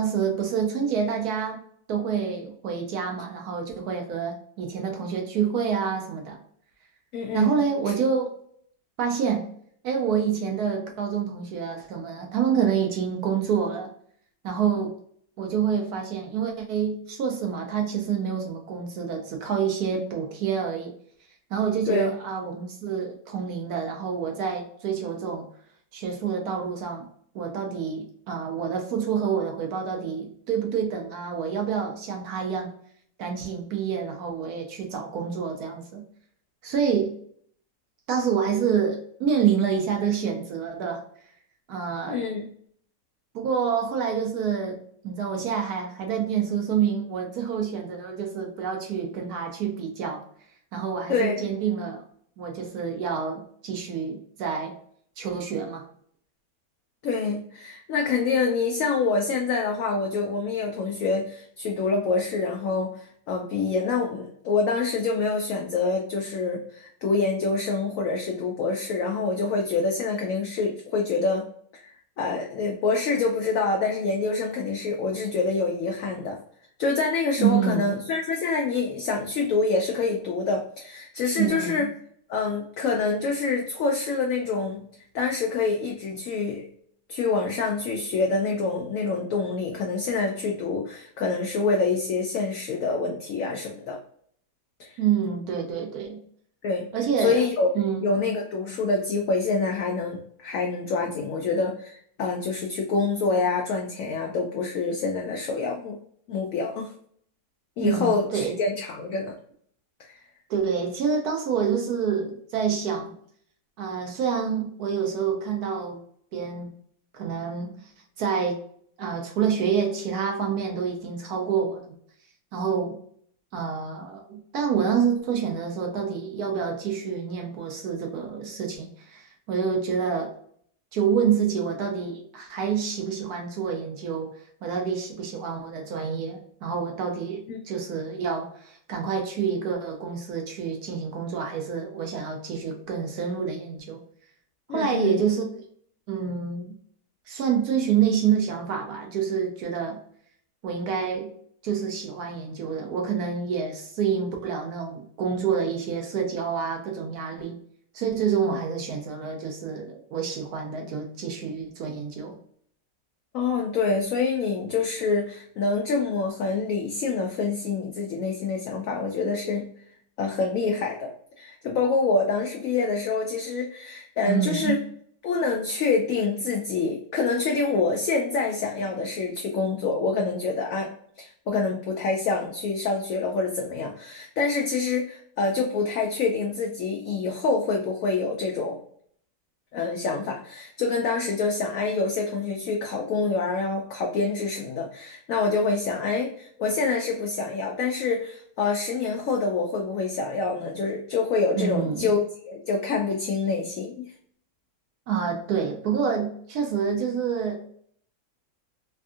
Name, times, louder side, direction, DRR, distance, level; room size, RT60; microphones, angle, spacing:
voice 1, 0.0-1.6 1.9-6.4 7.3-8.3 9.0-9.5 9.8-13.9 14.4-14.9 15.4-20.9 21.5-25.5 25.9-27.1 27.3-32.7 33.2-36.0 36.6-37.1 38.1-41.0 41.7-42.2 43.3-50.2 50.7-52.0 52.4-54.7 55.2-55.9 77.4-78.0 81.4-81.9 95.0-96.2 96.9-97.5 97.7-98.1 107.8-108.6 110.5-113.1 113.8-116.0 116.3-116.7 117.1-117.7 118.2-118.6 119.0-121.9 122.5-123.0 123.5-130.3 130.9-134.3 134.6-144.0 144.7-145.4 146.1-146.7 147.3-150.0 150.6-151.3 151.6-157.6 157.9-162.4 174.2-174.8 201.5-202.1 205.1-207.6, right 7 dB, 70° right, 3 dB, 1.0 m, -27 dB
voice 2, 7.1-7.5 21.9-22.1 42.1-42.5 51.1-51.5 57.0-71.5 71.8-76.4 76.8-81.9 82.3-84.8 85.1-86.7 87.1-94.0 94.8-95.0 96.6-96.8 97.2-97.7 98.0-106.0 106.3-106.9 107.8-109.3 110.0-110.2 137.5-137.6 144.7-145.2 163.3-169.7 170.2-171.1 171.4-174.8 175.2-180.9 181.2-188.8 189.7-204.0, left 4 dB, 75° left, 1 dB, 0.7 m, -26 dB
3.4 x 2.6 x 2.3 m, 0.62 s
omnidirectional pair, 1.8 m